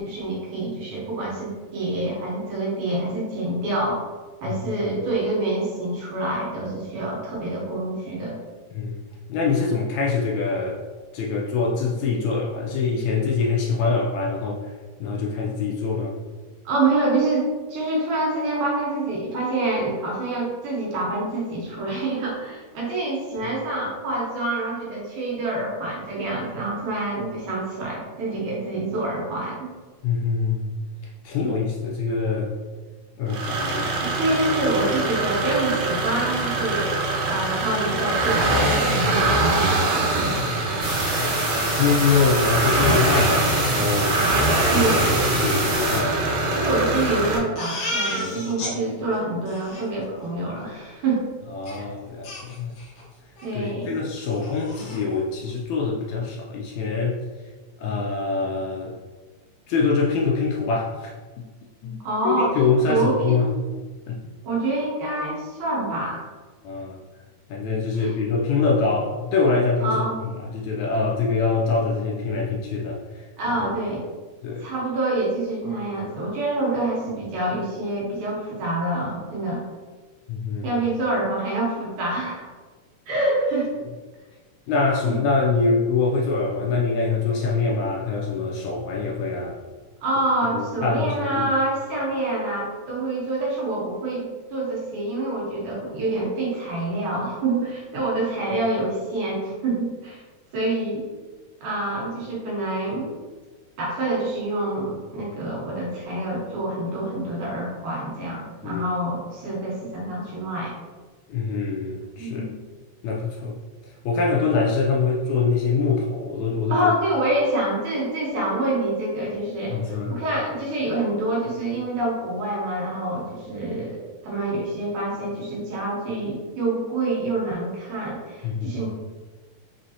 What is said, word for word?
就是你可以就是不管是叠还是折叠还是剪掉，还是做一个圆形出来，都是需要特别的工具的。嗯，那你是怎么开始这个这个做自自己做耳环？是以前自己很喜欢耳环，然后然后就开始自己做吗？哦，没有，就是就是突然之间发现自己发现好像要自己打扮自己出来了，而自己喜欢上化妆，然后觉得缺一对耳环这个样子，然后突然就想起来自己给自己做耳环。嗯，挺有意思的这个耳环。所以就是我就觉得只要你喜欢，就是啊，然后你就要做好就行了。因为做耳环是最大的，嗯，我是有没有打算，最近就是做了很多，然后送给朋友了。哦，了解。对，这对，个手工自己我其实做的比较少，以前呃最多就拼图拼图吧，拼拼哦，拼图算手图拼，工吗？我觉得应该算吧。嗯，反正就是比如说拼乐高，对我来讲拼手哦工嘛，就觉得哦这个要照着这些拼来拼去的，然哦，后对，对，差不多也就是那样子。我觉得那个还是比较有些比较复杂的，真的，要嗯比做耳环还要复杂。那什么？那你如果会做耳环，那你应该也会做项链吧？还有什么手环也会啊？哦，手大小链项链。啊、项链啊都会做，但是我不会做这些，因为我觉得有点费材料，那我的材料有限，所以啊、就是本来打算的就是用那个我的材料做很多很多的耳环这样，然嗯后是在市场上去卖。嗯，是，嗯，那不错。我看很多男生他们会做那些木头，我都我都觉得，哦，对，我也想正正想问你这个，就是嗯哼，我看就是有很多就是因为到国外嘛，然后就是他们有些发现就是家具又贵又难看，就是嗯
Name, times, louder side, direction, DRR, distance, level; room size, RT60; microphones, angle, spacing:
voice 1, 0.0-4.0 4.4-8.4 16.7-29.7 33.9-37.0 37.2-40.4 44.7-45.2 46.5-51.3 53.4-54.0 62.0-63.4 64.4-66.2 68.0-68.1 69.8-70.2 73.4-74.1 74.6-79.6 80.6-82.5 83.1-83.7 85.0-85.1 90.0-100.2 100.5-101.0 101.6-103.1 103.8-110.7 112.2-112.5 116.7-124.0 124.2-128.9, right 2 dB, 75° right, -4 dB, 2.5 m, -26 dB
voice 2, 8.7-9.0 9.3-10.8 11.1-14.7 15.0-16.1 30.0-30.7 31.2-32.6 33.2-33.9 41.0-41.3 41.8-44.3 44.7-45.1 45.4-46.2 51.5-52.7 53.5-57.2 57.8-59.0 59.7-61.1 61.8-62.0 62.2-63.5 64.1-64.2 66.6-67.0 67.5-70.0 70.5-73.8 74.4-74.7 80.3-80.8 84.7-89.6 90.5-91.5 108.6-108.9 111.3-112.5 113.0-113.6 114.0-116.9 119.7-120.2 128.4-128.8, left 4 dB, 80° left, -2 dB, 1.8 m, -24 dB
sound 1, 33.3-47.4, right 2 dB, 90° right, 2.3 m, -23 dB
sound 2, 40.8-46.0, right 1 dB, 55° right, 0.7 m, -29 dB
Crying sobbing, 47.6-48.7 49.1-49.2 49.5-49.8 51.7-51.8 52.2-53.0 53.4-53.5 53.9-54.0 54.3-55.0, left 1 dB, 60° left, 1.7 m, -32 dB
5.5 x 3.3 x 2.8 m, 1.4 s
omnidirectional pair, 3.7 m